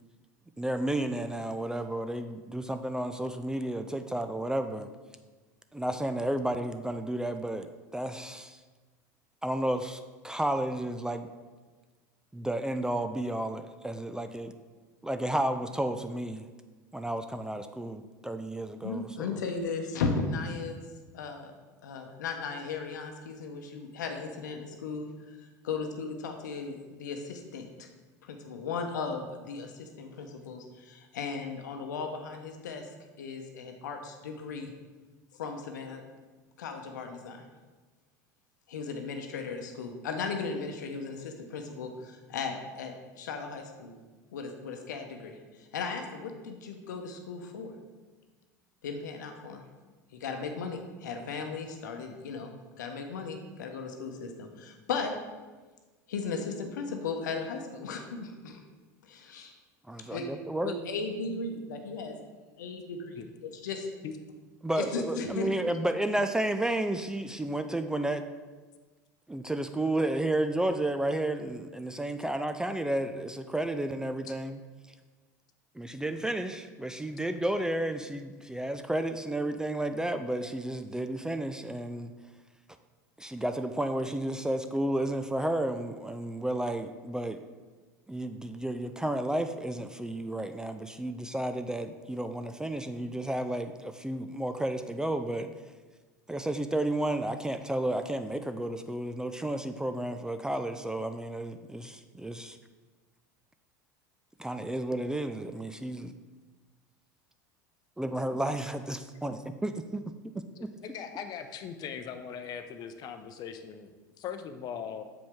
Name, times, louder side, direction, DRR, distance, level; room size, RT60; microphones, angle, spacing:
voice 1, 0.6-4.9 5.7-8.6 9.4-11.3 12.3-14.5 15.0-16.5 16.9-19.4 59.9-60.8 64.6-68.2 69.3-74.6 75.7-82.1 83.2-87.4 88.1-95.5 96.3-102.6 104.4-106.1 108.0-110.0 110.6-110.7, right 1 dB, 5° right, 8 dB, 0.3 m, -32 dB
voice 2, 18.8-20.8 21.1-21.5 21.8-25.1 25.4-27.9 28.2-32.9 33.2-34.7 35.4-36.0 36.6-37.4 38.7-44.0 44.3-47.7 48.8-49.6 50.1-55.1 56.1-58.6 59.0-59.6 60.1-60.3 60.6-62.2 62.6-63.1 63.4-63.9 64.8-65.7, left 4 dB, 75° left, 5 dB, 0.8 m, -36 dB
voice 3, 110.6-115.0, left 7 dB, 45° left, 8 dB, 0.6 m, -40 dB
7.1 x 5.0 x 3.5 m, 1.3 s
hypercardioid pair, 80°, 10 cm